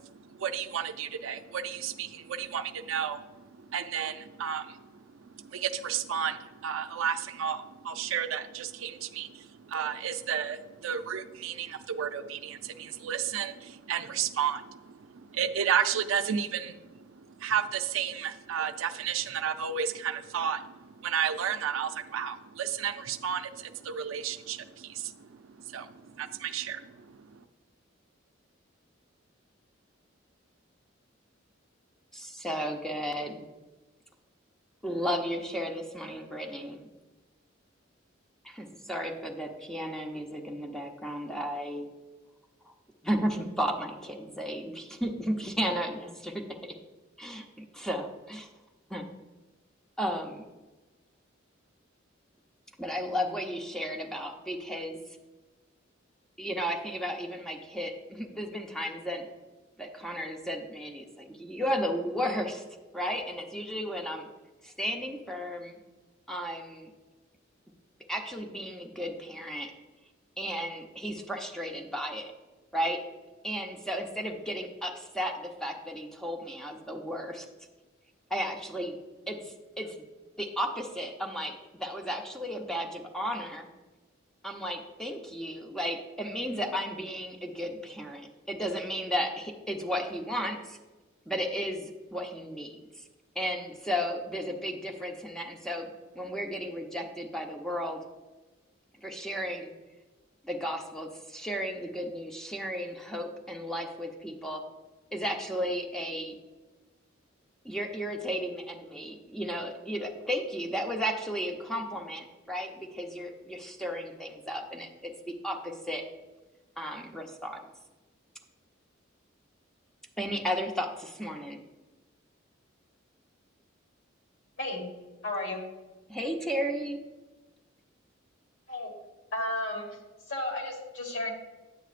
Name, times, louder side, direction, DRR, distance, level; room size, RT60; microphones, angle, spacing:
voice 1, 0.4-3.2 3.7-4.6 5.5-6.4 6.6-9.3 9.7-10.6 10.8-14.6 15.3-16.7 17.4-20.6 21.0-23.5 23.8-24.9 25.7-25.9 26.2-26.8, right 8 dB, 85° right, 10 dB, 0.4 m, -31 dB
voice 2, 32.1-33.5 34.8-36.9 38.4-41.9 42.7-42.8 43.0-46.7 47.2-48.5 48.9-49.0 50.0-50.4 52.8-55.0 56.4-59.3 59.8-62.6 62.9-64.3 64.6-65.8 66.3-66.9 68.1-69.7 70.4-72.3 72.7-73.0 73.4-77.5 78.3-79.0 79.3-80.1 80.4-81.5 81.8-83.7 84.4-90.8 91.3-92.8 93.3-95.9 96.1-98.0 99.0-99.7 100.4-104.6 105.1-106.3 107.6-116.0 116.8-117.6 120.2-121.6 126.1-127.0, equal, 5° left, 2 dB, 0.7 m, -34 dB
voice 3, 125.2-125.6 128.7-128.9 129.3-130.0 130.3-131.3, left 1 dB, 70° left, 1 dB, 1.5 m, -33 dB
9.1 x 7.8 x 2.5 m, 1.2 s
head